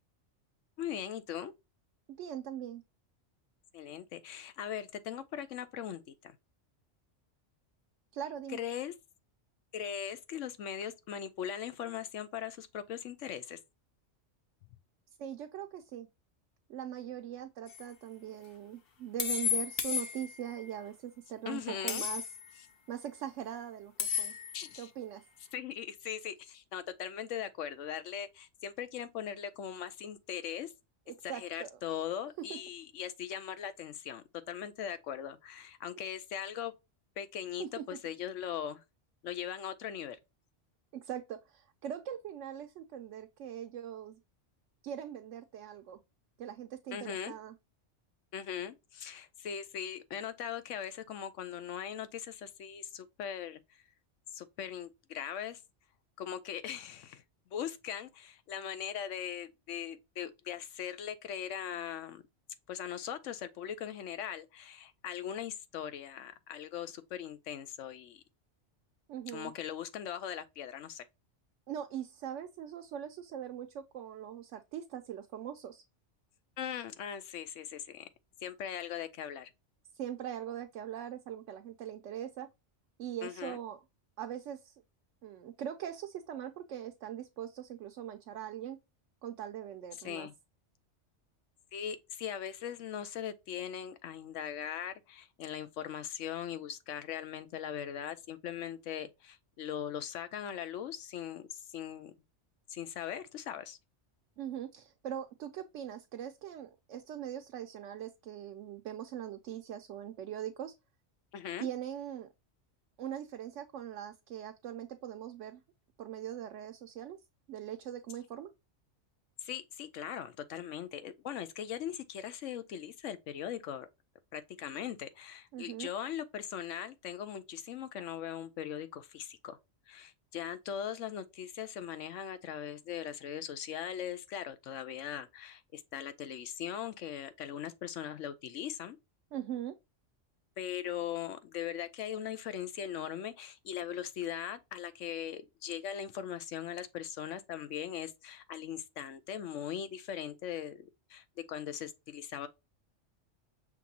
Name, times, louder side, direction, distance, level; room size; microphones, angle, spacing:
voice 1, 0.8-1.5 3.7-6.3 8.5-8.9 9.7-13.6 21.5-22.0 24.5-24.9 25.5-30.7 31.2-36.7 37.2-38.8 39.2-40.2 46.9-47.3 48.3-53.8 54.3-55.6 56.2-57.2 57.5-62.2 62.7-68.2 69.3-71.1 76.6-78.1 78.4-79.5 83.2-83.6 90.0-90.3 91.7-102.1 102.7-103.8 111.3-111.7 119.4-123.9 124.3-129.6 129.9-139.0 140.6-152.5, left 9 dB, 90° left, 1.0 m, -40 dB
voice 2, 2.2-2.8 8.1-8.6 15.2-16.1 16.7-22.2 22.9-24.4 24.8-25.2 31.1-31.8 32.5-32.6 37.6-37.8 40.9-44.2 44.8-46.0 46.4-47.5 69.1-69.5 71.7-75.8 79.9-82.5 83.0-83.8 84.2-84.7 85.2-88.8 89.2-90.3 104.4-110.7 111.6-112.3 113.0-115.6 116.0-117.2 117.5-118.5 125.5-125.9 139.3-139.7, right 10 dB, 85° right, 0.9 m, -41 dB
sound 1, 17.7-17.8 19.2-20.6 21.9-22.5 24.0-24.7, left 8 dB, 60° left, 0.8 m, -33 dB
6.0 x 3.0 x 2.7 m
omnidirectional pair, 1.2 m